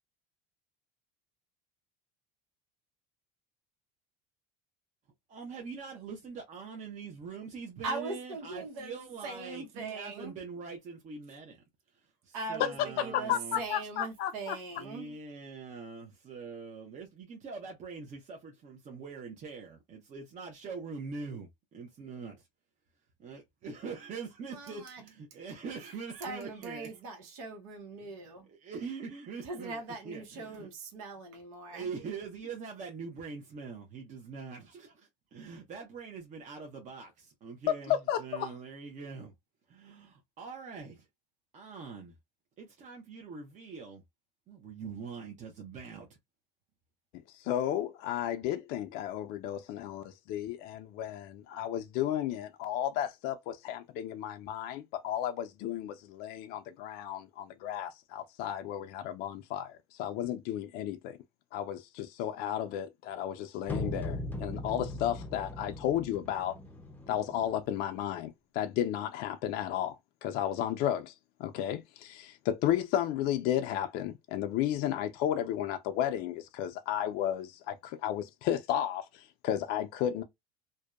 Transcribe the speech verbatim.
Um, have you not listened to On in these rooms he's been in? I was in? thinking I the feel same like thing. He hasn't been right since we met him. So, I was thinking the same thing. Yeah, so there's you can tell that brain he suffers from some wear and tear. It's it's not showroom new. It's not. Uh, isn't it? Sorry, my brain's not showroom new. It doesn't have that new yeah. showroom smell anymore. He doesn't have that new brain smell. He does not. That brain has been out of the box. Okay, so there you go. All right, On. It's time for you to reveal what were you lying to us about. So I did think I overdosed on L S D, and when I was doing it, all that stuff was happening in my mind, but all I was doing was laying on the ground, on the grass outside where we had our bonfire. So I wasn't doing anything. I was just so out of it that I was just laying there. And all the stuff that I told you about, that was all up in my mind. That did not happen at all because I was on drugs, okay? The threesome really did happen, and the reason I told everyone at the wedding is because I was I could I was pissed off because I couldn't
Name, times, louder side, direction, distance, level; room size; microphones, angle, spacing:
voice 1, 5.3-13.6 14.7-22.5 23.2-27.0 28.0-30.7 31.7-39.3 39.7-41.1 41.5-42.2 42.6-44.0 44.5-46.1, right 5 dB, 40° right, 0.7 m, -43 dB
voice 2, 7.8-8.9 9.2-10.3 12.3-12.7 13.0-15.1 24.5-25.0 26.2-28.5 29.4-31.9, right 3 dB, 85° right, 0.9 m, -40 dB
voice 3, 12.6-14.6 37.9-38.5 47.3-61.2 61.5-66.6 67.1-71.1 71.4-80.2, left 11 dB, 65° left, 0.4 m, -33 dB
sound 1, 63.7-67.7, left 1 dB, 10° left, 0.5 m, -39 dB
2.6 x 2.2 x 2.3 m
supercardioid pair, 100°, 18 cm